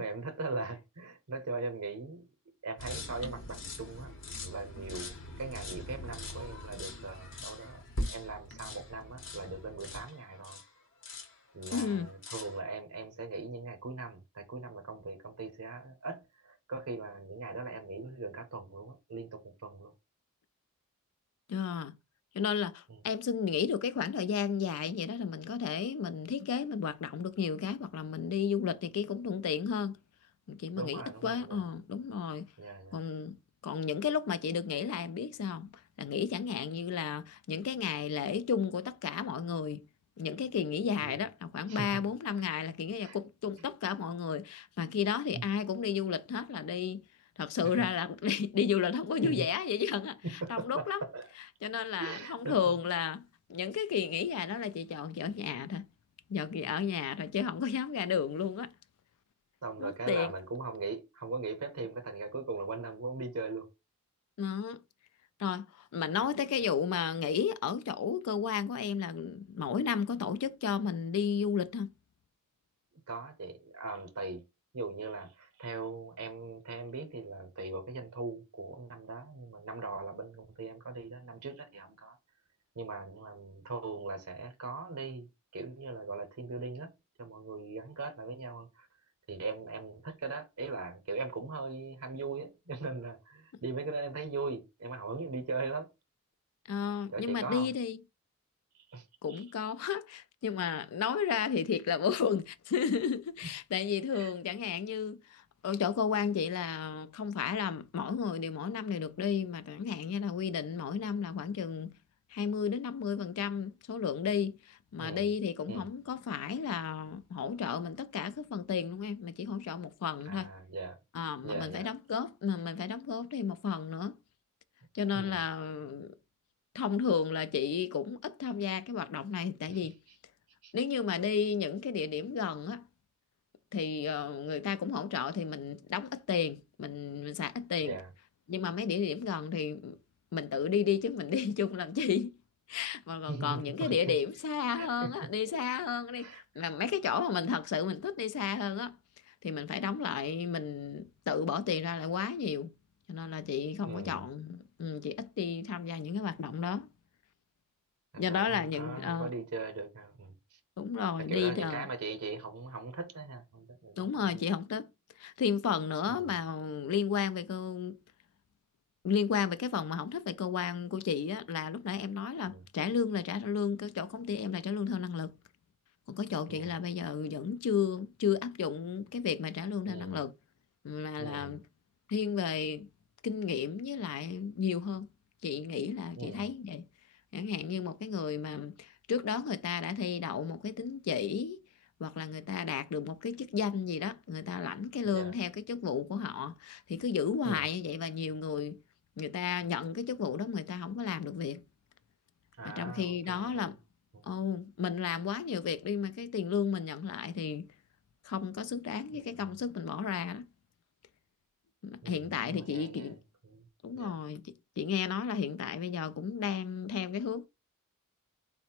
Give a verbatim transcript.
Mà em thích đó là nó cho em nghĩ, em thấy so với mặt bằng chung á là nhiều cái ngày nghỉ phép năm của em là được uh, đâu đó em làm sau một năm á là được lên mười tám ngày rồi. Là ừ. thường là em em sẽ nghỉ những ngày cuối năm, tại cuối năm là công việc công ty sẽ ít, có khi là những ngày đó là em nghỉ gần cả tuần luôn á, liên tục một tuần luôn. À, cho nên là ừ. em xin nghĩ được cái khoảng thời gian dài vậy đó là mình có thể mình thiết kế mình hoạt động được nhiều cái, hoặc là mình đi du lịch thì kia cũng thuận tiện hơn. Chị mà đúng nghỉ rồi, ít quá, rồi. Ờ, đúng rồi. Dạ, dạ. Còn còn những cái lúc mà chị được nghỉ là em biết sao không? Là nghỉ chẳng hạn như là những cái ngày lễ chung của tất cả mọi người, những cái kỳ nghỉ dài đó là khoảng ba bốn năm ngày là kỳ nghỉ dài của chung tất cả mọi người, mà khi đó thì ai cũng đi du lịch hết, là đi thật sự ra là đi, đi du lịch không có vui vẻ vậy chứ đông đúc lắm. Cho nên là thông thường là những cái kỳ nghỉ dài đó là chị chọn chị ở nhà thôi, chọn chị ở nhà thôi chứ không có dám ra đường luôn á. Xong rồi cái tiền. Là mình cũng không nghĩ không có nghĩ phép thêm, cái thành ra cuối cùng là quanh năm cũng không đi chơi luôn. Đó. Rồi mà nói tới cái vụ mà nghỉ ở chỗ cơ quan của em là mỗi năm có tổ chức cho mình đi du lịch không? Có chị, à, tùy. Ví dụ như là theo em theo em biết thì là tùy vào cái doanh thu của năm đó, nhưng mà năm rồi là bên công ty em có đi đó, năm trước đó thì không có. Nhưng mà nhưng mà thường là sẽ có đi kiểu như là gọi là team building á, cho mọi người gắn kết lại với nhau. Thì em em thích cái đó, ý là kiểu em cũng hơi ham vui á, cho nên là đi mấy cái đó em thấy vui, em hào hứng đi chơi lắm. Ờ, nhưng mà đi không? Đi cũng có, nhưng mà nói ra thì thiệt là buồn. Tại vì thường chẳng hạn như ở chỗ cơ quan chị là không phải là mỗi người đều mỗi năm đều được đi, mà chẳng hạn như là quy định mỗi năm là khoảng chừng hai mươi đến năm mươi phần trăm số lượng đi, mà ừ. đi thì cũng ừ. không có phải là hỗ trợ mình tất cả các phần tiền luôn em, mà chỉ hỗ trợ một phần thôi. À, yeah. à, mà yeah, mình yeah. phải đóng góp mà mình phải đóng góp thêm một phần nữa, cho nên ừ. là thông thường là chị cũng ít tham gia cái hoạt động này. Tại vì nếu như mà đi những cái địa điểm gần á thì uh, người ta cũng hỗ trợ thì mình đóng ít tiền, mình mình xài ít tiền, yeah. nhưng mà mấy địa điểm gần thì mình tự đi đi chứ mình đi chung làm chi. Mà còn còn những cái địa điểm xa hơn á, đi xa hơn đi, là mấy cái chỗ mà mình thật sự mình thích đi xa hơn á thì mình phải đóng lại, mình tự bỏ tiền ra lại quá nhiều, cho nên là chị không ừ. có chọn, ừ, chị ít đi tham gia những cái hoạt động đó. Do đó là những uh, có đi chơi được không? Đúng rồi, đi chơi cái mà chị chị không không thích đó ha. Không thích đúng rồi, chị không thích. Thêm phần nữa ừ. mà liên quan về cơ liên quan về cái phần mà không thích về cơ quan của chị á, là lúc nãy em nói là ừ. trả lương là trả lương, cái chỗ công ty em là trả lương theo năng lực, còn có chỗ chị là bây giờ vẫn chưa chưa áp dụng cái việc mà trả lương theo ừ. năng lực, mà ừ. là thiên về kinh nghiệm với lại nhiều hơn. Chị nghĩ là chị ừ. thấy vậy. Chẳng hạn như một cái người mà trước đó người ta đã thi đậu một cái tín chỉ, hoặc là người ta đạt được một cái chức danh gì đó, người ta lãnh cái lương yeah. theo cái chức vụ của họ, thì cứ giữ hoài như vậy, và nhiều người người ta nhận cái chức vụ đó người ta không có làm được việc. À, trong khi okay. đó là oh, mình làm quá nhiều việc đi, mà cái tiền lương mình nhận lại thì không có xứng đáng với cái công sức mình bỏ ra đó. Hiện tại thì chị, chị đúng rồi, chị, chị nghe nói là hiện tại bây giờ cũng đang theo cái hướng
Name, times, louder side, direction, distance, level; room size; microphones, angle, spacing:
voice 1, 0.0-2.3 2.6-4.1 4.4-7.8 8.1-10.6 11.5-19.9 22.9-23.0 30.7-31.6 32.6-33.0 41.0-41.2 41.7-42.0 43.0-43.2 45.3-45.4 47.7-47.9 49.2-49.4 50.2-51.3 52.0-52.7 59.6-63.7 73.1-74.4 74.7-82.2 82.8-85.3 85.5-86.9 87.2-88.9 89.3-95.9 97.1-97.7 98.7-99.4 104.1-104.3 115.0-115.3 115.7-115.8 120.3-121.0 121.4-121.9 125.1-125.4 130.6-130.7 137.8-138.1 143.3-144.1 144.8-145.1 145.4-145.5 146.1-146.4 153.8-154.3 158.1-160.6 161.3-164.0 164.3-164.4 166.1-166.4 172.4-172.6 176.5-176.7 179.9-180.2 181.2-181.6 186.1-186.5 195.1-195.3 197.4-197.6 202.6-203.7 204.1-204.2 209.1-209.5 212.0-213.2 213.5-213.6 213.9-214.1, right 3 dB, 75° right, 0.7 m, -40 dB
sound 1, 2.8-10.7 11.0-11.3 11.6-12.6, left 1 dB, 55° left, 0.8 m, -42 dB
voice 2, 11.7-12.1 21.5-22.0 22.3-30.0 30.5-32.5 32.9-35.7 36.0-39.9 40.2-47.0 47.4-51.0 51.6-55.9 56.3-58.7 59.8-60.3 64.4-64.8 65.4-71.9 96.7-98.0 99.2-112.0 112.3-120.5 121.1-124.2 124.9-126.1 126.7-130.0 130.7-132.8 133.7-138.0 138.5-140.0 140.3-142.4 142.7-149.0 149.4-152.7 153.1-156.9 158.2-159.3 160.8-161.9 164.0-164.9 165.2-168.0 169.0-175.4 176.1-180.3 180.8-181.6 182.1-182.9 183.2-185.1 185.4-186.9 187.3-191.6 192.0-198.8 199.2-201.7 202.6-203.8 204.3-207.7 208.2-210.5 211.8-213.2 213.8-217.5, left 7 dB, 75° left, 0.4 m, -33 dB
3.9 x 2.0 x 4.2 m
head